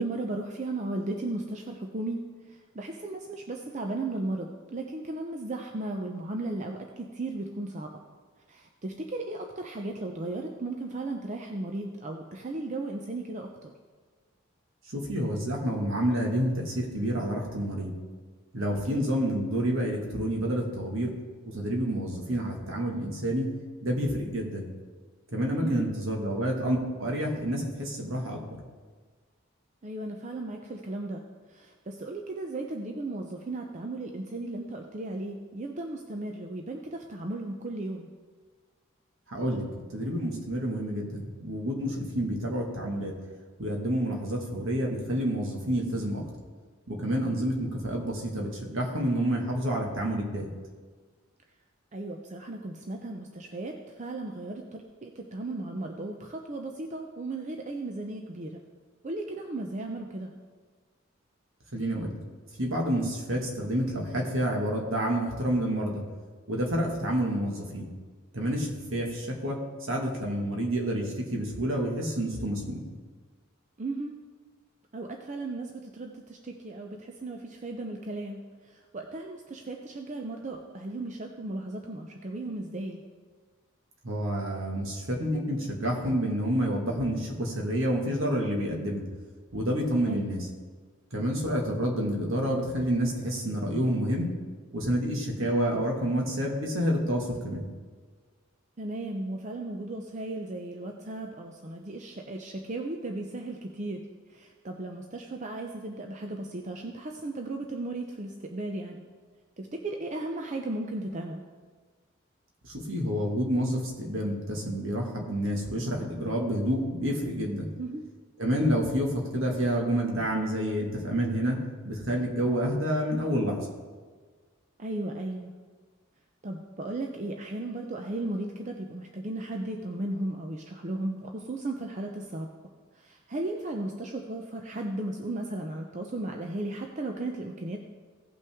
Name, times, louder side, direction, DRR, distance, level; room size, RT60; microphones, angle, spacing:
voice 1, 0.0-2.2 2.5-7.9 8.5-13.7 18.7-19.0 25.6-25.9 29.8-31.2 31.5-38.1 51.9-58.5 59.0-60.3 73.8-74.1 74.9-83.0 90.1-90.2 95.4-95.5 98.8-104.0 104.3-109.1 109.6-111.4 117.8-118.0 124.8-125.5 126.4-132.5 132.9-137.8, right 2 dB, 35° right, 2 dB, 0.6 m, -35 dB
voice 2, 14.9-17.9 18.5-21.1 21.5-23.5 23.8-24.6 25.3-28.6 39.3-39.6 39.9-43.1 43.6-46.2 46.9-50.5 61.7-62.1 62.6-66.0 66.5-67.9 68.3-72.8 84.0-89.0 89.5-90.4 91.1-94.3 94.7-97.6 112.6-117.7 118.4-121.6 121.8-123.7, equal, 65° right, 0 dB, 1.7 m, -29 dB
16.0 x 5.6 x 3.5 m, 1.5 s
head